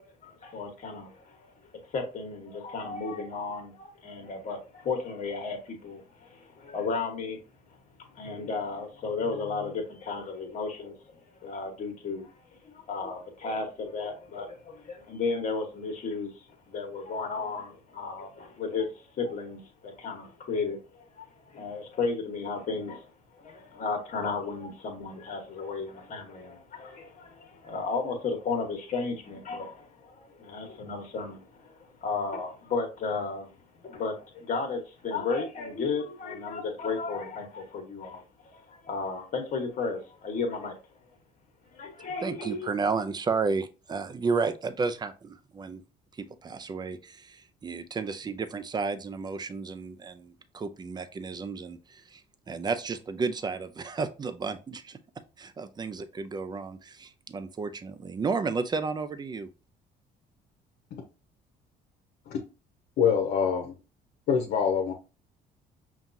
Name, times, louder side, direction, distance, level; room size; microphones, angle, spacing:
voice 1, 0.4-1.1 1.9-4.6 4.8-6.0 6.6-7.4 8.2-10.9 11.4-12.3 12.9-16.3 16.7-18.9 19.2-20.8 21.5-23.0 23.4-27.3 27.6-29.7 30.4-31.4 32.0-33.5 33.8-38.2 38.9-40.8 41.8-42.7, left 4 dB, 50° left, 1.3 m, -33 dB
voice 2, 42.2-45.8 46.1-52.2 52.5-55.0 55.4-59.5, right 4 dB, 25° right, 0.5 m, -32 dB
voice 3, 63.0-63.7 64.3-64.9, left 7 dB, 70° left, 0.9 m, -25 dB
5.6 x 2.4 x 2.6 m
cardioid pair, 110°, 17 cm